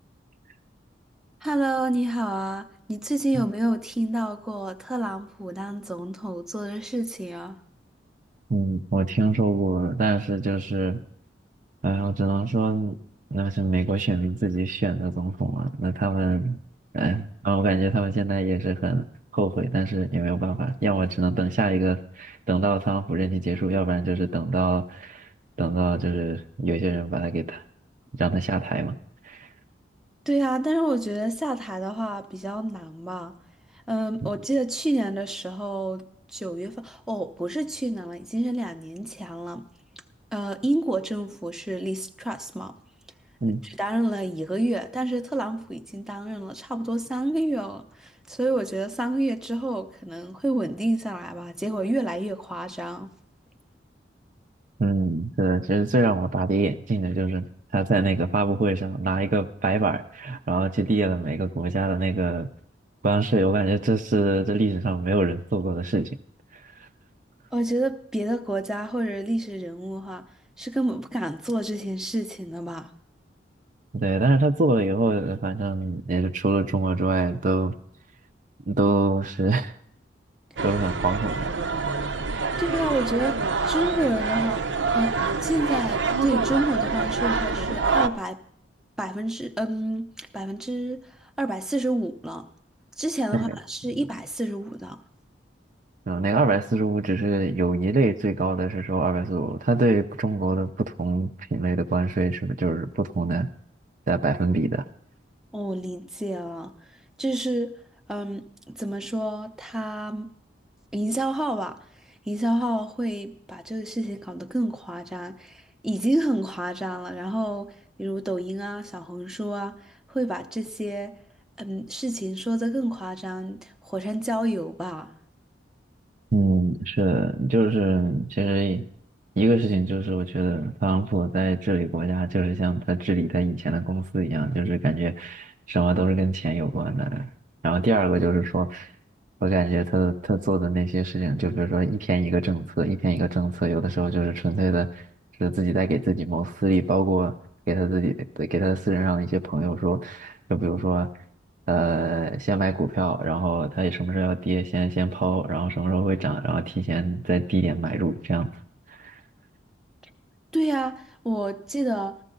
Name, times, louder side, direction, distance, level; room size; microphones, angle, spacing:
voice 1, 1.4-7.6 30.3-33.4 33.9-36.0 36.3-39.7 40.3-42.8 43.5-53.1 67.5-70.3 70.6-72.9 82.6-83.4 83.7-84.7 84.9-88.4 89.0-91.1 91.4-92.5 93.0-95.0 105.5-106.7 107.2-107.8 108.1-110.3 110.9-111.8 112.3-121.2 121.6-125.1 160.5-162.2, right 1 dB, 5° right, 0.6 m, -28 dB
voice 2, 8.5-11.0 11.8-13.0 13.3-16.6 16.9-19.1 19.3-25.3 25.6-27.6 28.2-29.0 29.2-29.5 34.2-34.3 43.4-43.6 54.8-57.5 57.7-62.5 63.0-66.1 73.9-77.8 78.7-79.7 80.6-81.5 93.3-93.5 96.1-103.5 104.1-104.9 126.3-128.8 129.4-137.3 137.6-138.9 139.4-145.0 145.4-147.3 147.7-151.1 151.7-158.5 158.9-159.1, right 3 dB, 45° right, 0.5 m, -24 dB
sound 1, 80.6-88.1, right 4 dB, 85° right, 0.7 m, -26 dB
14.5 x 14.0 x 3.9 m
head